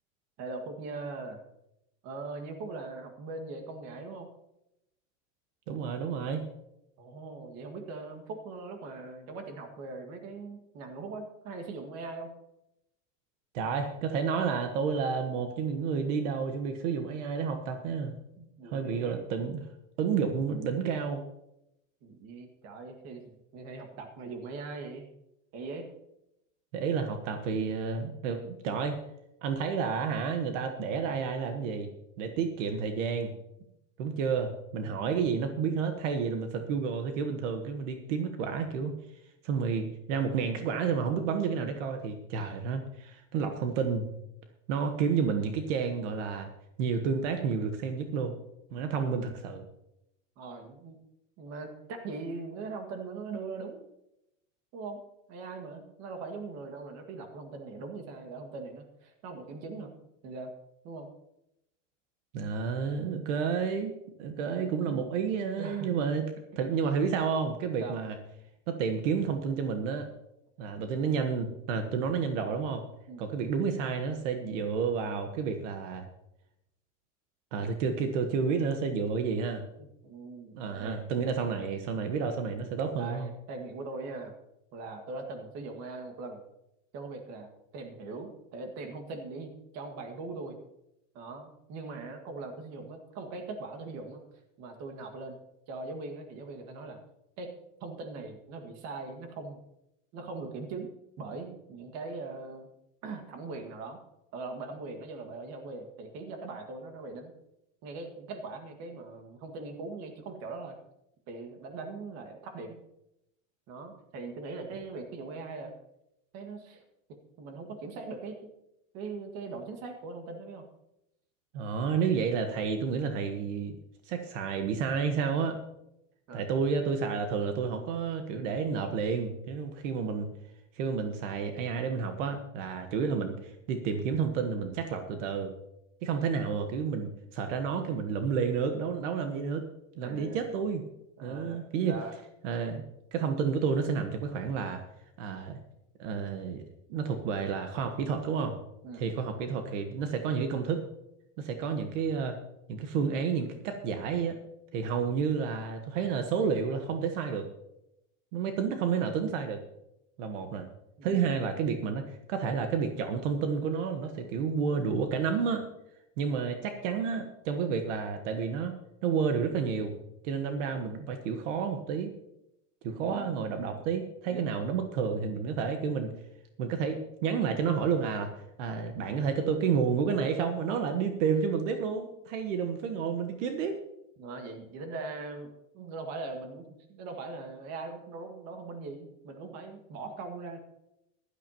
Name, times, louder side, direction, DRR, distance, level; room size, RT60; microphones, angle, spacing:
voice 1, 0.4-1.4 2.0-4.3 7.0-12.3 18.4-19.2 22.0-25.1 25.5-25.9 43.5-43.6 50.4-51.0 51.4-53.8 54.7-55.0 55.3-59.9 60.2-60.5 60.8-61.1 64.5-65.1 65.6-66.0 67.8-68.0 73.1-73.3 79.8-81.1 82.9-84.3 84.7-86.4 86.9-90.6 91.1-94.2 94.6-95.4 95.7-97.0 97.4-99.6 100.1-100.9 101.2-102.7 103.0-104.0 104.3-107.3 107.8-110.8 111.3-112.7 113.7-115.7 116.3-116.8 117.4-118.5 118.9-120.6 126.3-126.4 140.0-140.6 141.2-142.1 148.8-149.1 160.4-160.5 161.0-161.3 173.0-173.3 174.3-174.5 184.2-185.5 185.7-190.6, right 3 dB, 45° right, 5 dB, 1.9 m, -41 dB
voice 2, 5.7-6.5 13.5-18.2 18.6-19.7 20.0-21.2 26.7-29.0 29.4-31.9 32.2-33.3 34.0-39.0 39.4-44.1 44.7-46.5 46.8-48.3 48.7-49.6 62.3-63.9 64.2-66.2 66.6-68.2 68.7-70.1 70.6-72.8 73.2-76.1 77.5-79.6 80.5-83.3 121.5-123.8 124.0-125.6 126.3-130.3 130.7-135.5 136.0-139.6 139.9-140.8 141.2-142.0 142.4-142.8 143.1-144.8 145.2-145.6 146.0-146.6 146.9-148.6 148.9-150.8 151.4-152.4 152.7-154.4 154.7-157.5 158.3-159.6 160.2-160.7 161.0-165.6 166.2-169.9 170.2-172.1 172.8-176.1 176.6-178.3 178.6-183.8, right 6 dB, 70° right, 6 dB, 1.4 m, -30 dB
15.5 x 12.0 x 3.0 m, 0.85 s
supercardioid pair, 160°, 38 cm